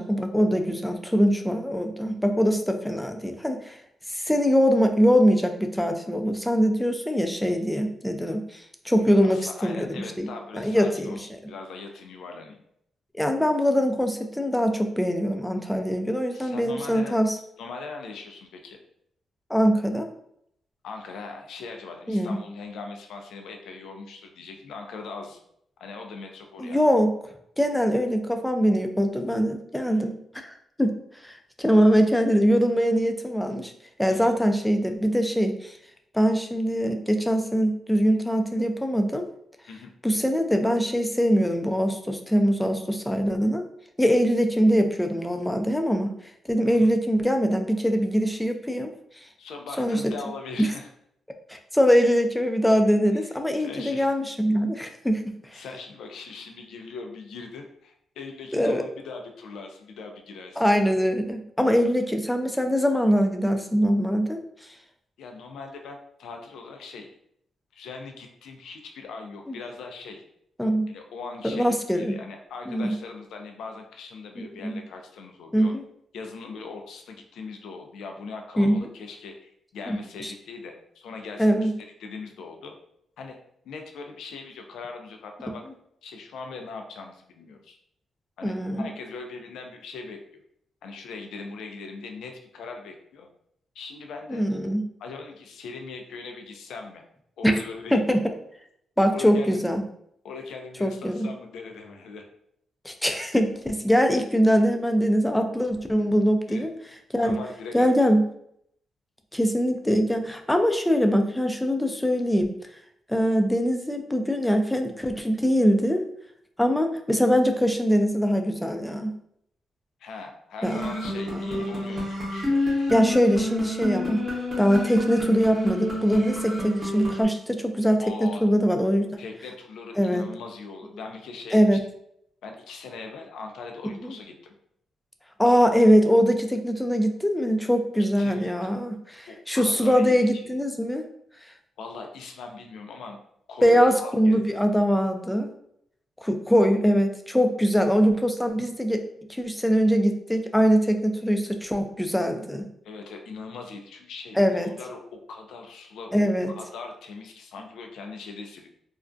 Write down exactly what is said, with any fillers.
Bak o da güzel. Turunç var orada. Bak orası da fena değil. Hani seni yorma, yormayacak bir tatil olur. Sen de diyorsun ya şey diye ne derim. Çok yorulmak Aslında aynen istemiyorum işte. evet, daha böyle Ben sakin yatayım olsun, şey. biraz daha yatayım, yuvarlanayım. Yani ben buraların konseptini daha çok beğeniyorum Antalya'ya göre. O yüzden Sen benim sana normalde tavsiyem normalde nerede yaşıyorsun peki? Ankara. Ankara, he, şey acaba dedim, Hmm. İstanbul'un hengamesi falan seni epey yormuştur diyecektim de Ankara'da az. Hani o da metropol yani. Yok. Genel öyle kafam beni yordu. Ben de geldim. Tamamen kendini yorulmaya niyetim varmış. Yani zaten şeydi bir de şey ben şimdi geçen sene düzgün tatil yapamadım. Hı hı. Bu sene de ben şeyi sevmiyorum bu Ağustos, Temmuz, Ağustos aylarını. Ya Eylül, Ekim'de yapıyordum normalde hem ama dedim Hı Eylül, hı. Ekim gelmeden bir kere bir girişi yapayım. Sonra Sonra baktın bir işte daha olabilir. sonra Eylül, Ekim'i bir daha deneriz. Ama iyi Sen ki de şi gelmişim yani. sen şimdi bak şi şimdi giriliyor, bir girdin. Eylül, Ekim Evet. falan bir daha bir turlarsın, bir daha bir girersin. Aynen öyle. Ama Eylül, Ekim sen mesela ne zamanlar gidersin normalde? Ya normalde ben tatil olarak şey, düzenli gittiğim hiçbir ay yok. Biraz daha şey, Hı. e, o anki şeyimize göre Rastgele. yani Hı. arkadaşlarımızla hani bazen kışın da Hı böyle bir hı. yerle kaçtığımız Hı oluyor. hı. Yazının böyle ortasında gittiğimiz de oldu. Ya bu ne Hı hı. kalabalık, keşke gelmeseydik değil de sonra gelsek Evet. istedik dediğimiz de oldu. Hani net böyle bir şeyimiz yok, kararımız yok. Hatta bak şey şu an bile ne yapacağımızı bilmiyoruz. Hani Hı. herkes böyle birbirinden bir şey bekliyor. Hani şuraya gidelim, buraya gidelim diye net bir karar bekliyor. Şimdi ben de Hı. acaba dedim ki Selimiye köyüne bir gitsem mi? Orada böyle bir Bak orada çok kendim güzel. orada kendimi bir Çok güzel. ıslatsam mı derede merede. Kes- Gel ilk günden de hemen denize atla cımbılop diye. Direkt Gel tamam direkt gel atla. gel. Kesinlikle gel. Ama şöyle bak ha şunu da söyleyeyim. Ee, denizi bugün yani fen kötü değildi. Ama mesela bence Kaş'ın denizi daha güzel ya. He, her Ya, zaman şey iyi olmuyor mudur? ya şöyle şimdi şey ama daha tekne turu yapmadık. Bulabilirsek tek, şimdi Kaş'ta çok güzel tekne O turları var o yüzden. tekne turları Evet. inanılmaz iyi olur. Ben bir kez şeye gitmiştim. Evet. Ben iki sene evvel Antalya'da Hı hı. Olimpos'a gittim. Aa evet oradaki tekne turuna gittin mi? Çok Gittim güzel gittim. ya. O Şu kadar Suluada'ya iyi ki. gittiniz mi? Vallahi ismen bilmiyorum ama koyları Beyaz falan kumlu bir gezdim. ada vardı. Ku- Koy evet çok güzel. Olimpos'tan biz de iki üç sene önce gittik. Aynı tekne turuysa çok güzeldi. Evet, evet inanılmaz iyiydi. Çünkü şey koylar Evet. o kadar sulak, o Evet. kadar temiz ki sanki böyle kendi şeyde hissediyor.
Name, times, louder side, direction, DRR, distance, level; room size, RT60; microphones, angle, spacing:
voice 1, 0.0-3.8 4.1-10.3 10.5-11.4 13.1-17.3 19.5-20.1 22.1-22.4 26.6-27.1 27.6-30.9 31.2-33.7 34.0-35.8 36.1-39.2 40.0-43.6 44.0-46.1 46.5-48.9 49.8-50.0 50.6-50.7 51.5-55.2 55.5-55.6 58.5-58.8 60.6-64.4 69.5-69.6 70.6-70.9 71.4-72.1 72.7-72.9 74.4-74.8 75.5-75.8 78.6-78.9 79.9-80.3 81.4-81.7 88.4-88.9 94.3-94.8 97.4-97.5 97.9-98.2 99.0-99.8 100.8-101.3 102.8-106.7 107.1-107.4 107.7-108.2 109.3-112.5 113.1-116.0 116.6-119.1 120.6-120.8 121.3-121.4 122.9-124.2 124.6-129.1 130.0-130.2 131.5-131.8 134.0-134.2 135.4-141.0 143.6-145.5 146.2-149.0 149.3-152.6 154.4-154.7 156.1-156.5, equal, 5° left, 5 dB, 0.3 m, -22 dB
voice 2, 9.2-12.6 16.3-17.1 17.6-18.8 20.8-25.4 25.8-26.8 29.9-30.1 34.1-34.3 39.6-39.9 46.7-46.9 49.4-50.9 53.1-54.1 55.5-60.6 65.2-67.1 67.7-70.2 70.9-75.7 76.1-81.7 82.0-82.8 83.2-83.4 83.7-85.6 86.0-87.8 88.4-90.2 90.8-93.3 93.8-94.5 95.0-97.0 97.4-98.0 99.1-99.6 100.2-102.2 106.5-106.7 107.2-108.1 120.0-122.8 128.0-128.4 129.2-131.8 132.4-134.5 138.2-138.8 139.3-140.5 141.8-143.2 143.5-144.4 146.6-146.7 152.8-158.7, left 4 dB, 90° left, 3 dB, 0.4 m, -40 dB
New Step Music, 120.6-127.2, left 1 dB, 30° right, 0.8 m, -29 dB
2.4 x 2.1 x 2.5 m, 0.72 s
cardioid pair, 95°, 0 cm